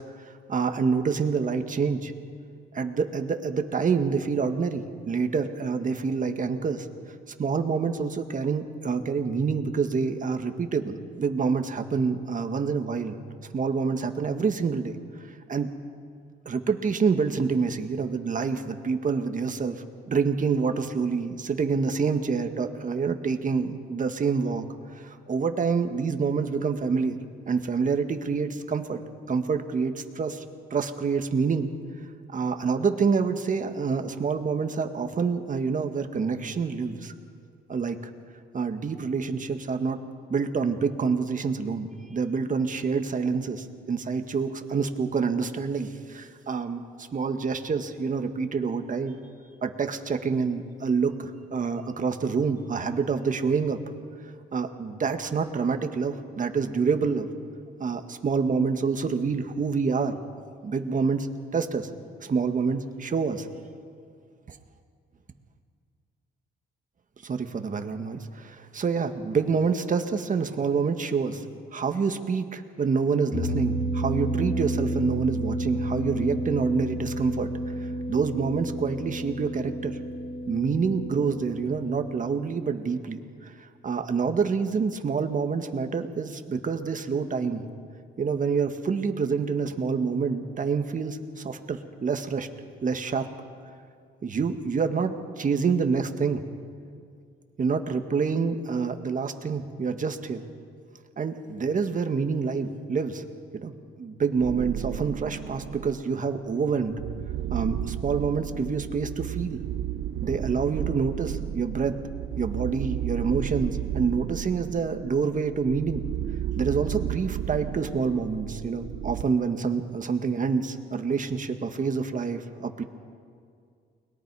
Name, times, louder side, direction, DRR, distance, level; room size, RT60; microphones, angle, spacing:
voice 1, 0.2-2.1 2.7-6.9 7.4-13.2 13.5-15.7 16.4-24.7 24.9-27.2 27.5-29.0 29.3-30.4 30.7-31.7 32.3-37.1 37.7-38.0 38.5-40.0 40.3-49.2 49.6-53.8 54.5-57.3 57.8-60.2 60.6-61.3 61.5-61.9 62.2-63.5 64.5-64.6 67.2-71.4 71.7-77.5 77.8-80.0 80.5-87.6 88.2-92.5 92.8-93.3 94.2-96.4 97.6-100.4 101.2-103.2 103.5-103.7 104.0-107.0 107.5-109.6 110.2-112.0 112.4-116.0 116.6-122.8, right 5 dB, 40° right, 7 dB, 1.7 m, -27 dB
sound 1, 73.3-82.4, right 1 dB, 45° left, 5.2 m, -31 dB
sound 2, 104.4-106.1 106.7-119.2, right 11 dB, 70° right, 0.7 m, -33 dB
30.0 x 21.5 x 4.8 m, 2.2 s
cardioid pair, 90°, 20 cm